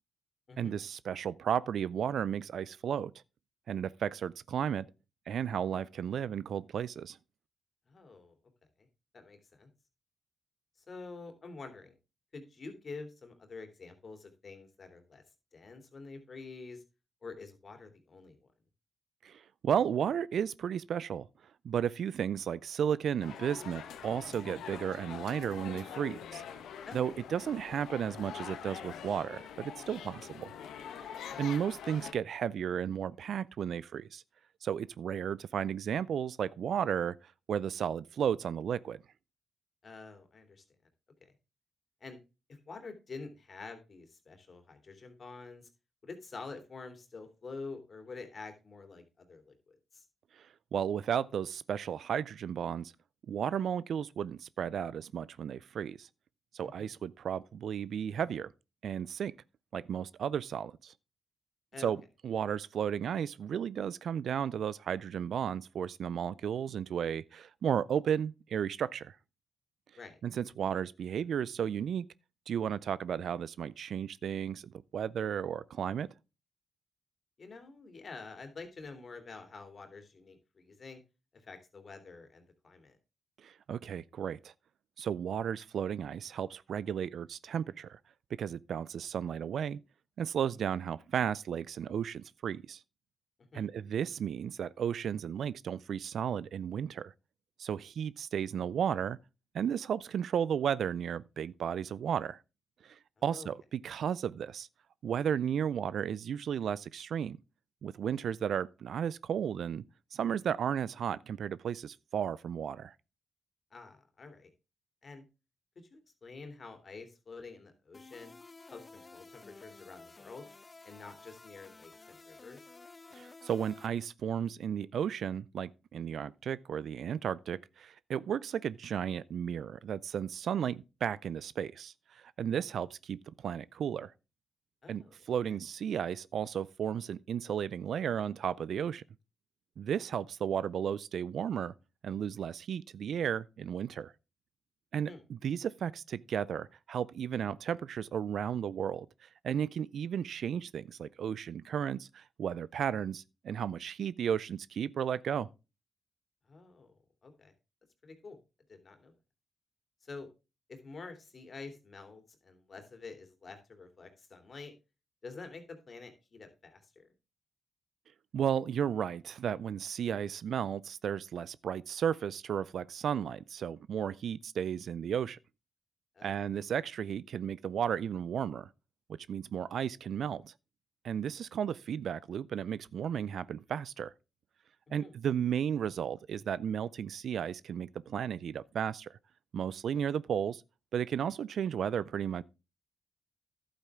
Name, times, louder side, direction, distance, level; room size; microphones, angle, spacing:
voice 1, 0.6-3.1 3.7-4.9 5.3-7.2 19.2-21.3 21.6-26.4 26.9-30.5 31.4-34.2 34.6-37.2 37.5-39.0 50.4-50.5 50.7-52.9 53.3-56.1 56.5-58.5 58.8-59.3 59.7-60.9 61.8-69.2 70.2-72.1 72.5-76.1 83.4-84.5 85.0-88.0 88.4-89.8 90.2-92.8 93.5-97.1 97.6-99.2 99.5-102.4 102.8-104.7 105.0-107.4 107.8-109.8 110.1-112.9 123.1-134.1 134.9-139.0 139.8-141.7 142.0-144.1 144.9-155.5 168.3-175.4 176.2-178.7 179.3-180.5 181.0-184.1 184.9-189.1 189.5-190.6 190.9-192.4, right 8 dB, 70° right, 0.4 m, -34 dB
voice 2, 7.9-8.4 8.8-8.9 9.1-9.7 10.8-11.9 12.3-15.2 15.5-16.8 17.2-18.5 26.8-27.2 39.8-40.6 41.2-41.3 42.0-42.2 42.5-45.7 46.0-50.0 56.6-56.9 61.7-61.9 70.0-70.2 77.4-81.0 81.3-83.0 93.5-93.6 103.2-103.5 113.7-114.5 115.0-115.2 115.9-118.3 118.7-120.4 120.8-122.7 134.8-135.2 135.4-135.6 145.0-145.2 156.5-157.5 158.0-158.4 158.7-159.1 160.0-160.3 160.7-164.7 165.2-167.1 176.1-176.6 184.9-185.1, left 4 dB, 50° left, 2.8 m, -48 dB
sound 1, 23.2-32.1, left 8 dB, 85° left, 1.0 m, -44 dB
sound 2, 117.9-123.9, left 3 dB, 35° left, 0.9 m, -53 dB
11.0 x 8.2 x 3.6 m
supercardioid pair, 55°, 0 cm